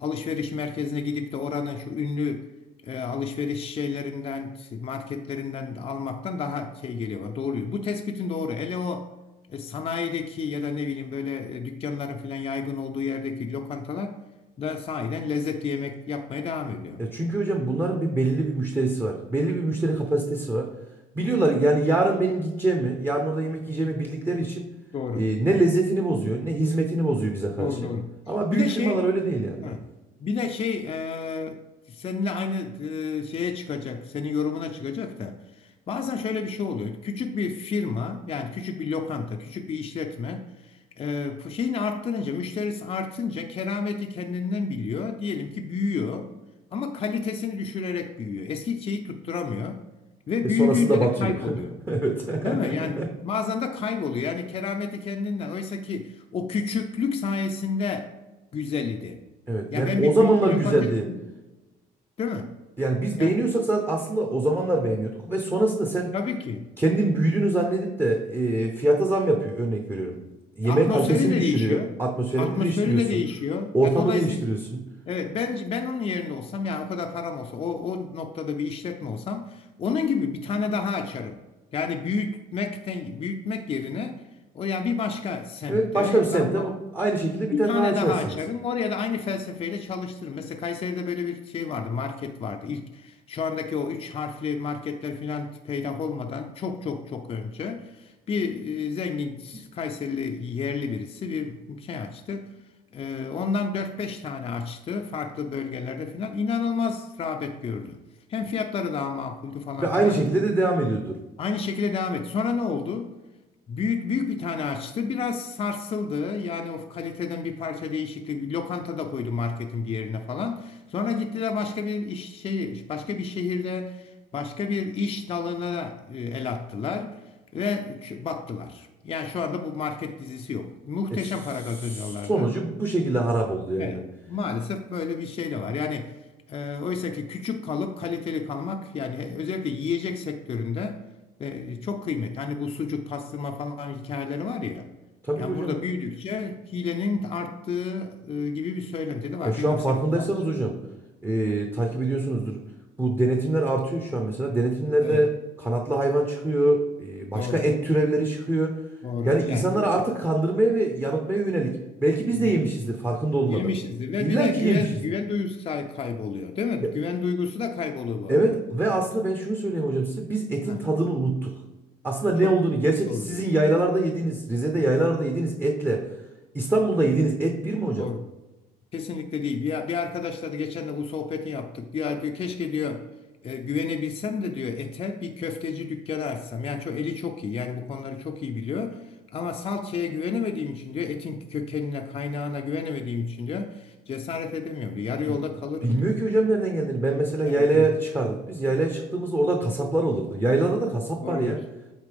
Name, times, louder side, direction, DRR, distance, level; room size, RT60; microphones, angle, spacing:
voice 1, 0.0-2.5 2.8-9.1 9.5-14.2 14.6-17.0 24.9-25.3 27.5-28.1 28.5-29.1 29.6-29.8 30.2-31.6 31.9-46.3 46.7-49.8 50.3-51.8 52.4-58.1 58.5-59.2 59.7-61.2 62.2-62.5 63.2-63.3 66.1-66.7 70.6-71.9 72.4-74.5 75.1-81.4 81.7-84.2 84.5-86.7 87.5-102.6 102.9-108.0 108.3-110.3 111.4-113.1 113.7-127.2 127.5-132.5 133.8-136.2 136.5-141.0 141.4-144.9 145.4-150.3 155.0-155.2 157.3-157.7 159.0-160.0 162.3-162.5 163.5-168.5 170.6-170.8 172.4-172.5 172.9-173.5 178.0-178.3 178.9-183.1 183.4-196.1 197.6-197.9 201.2-201.6, left 5 dB, 35° left, 5 dB, 0.5 m, -30 dB
voice 2, 17.0-20.7 21.2-24.7 25.1-27.9 28.3-29.8 50.4-51.6 51.9-53.1 59.5-61.0 62.8-66.1 66.8-70.2 70.6-73.2 73.7-74.8 85.7-88.4 109.8-111.2 131.8-134.0 145.2-145.7 149.4-150.7 151.2-152.6 153.0-158.8 159.3-163.7 164.2-164.9 168.3-171.5 172.0-176.1 176.5-178.1 195.3-195.4 195.8-201.6, right 2 dB, 15° right, 1 dB, 0.7 m, -24 dB
8.1 x 4.0 x 3.4 m, 1.1 s
cardioid pair, 110°, 17 cm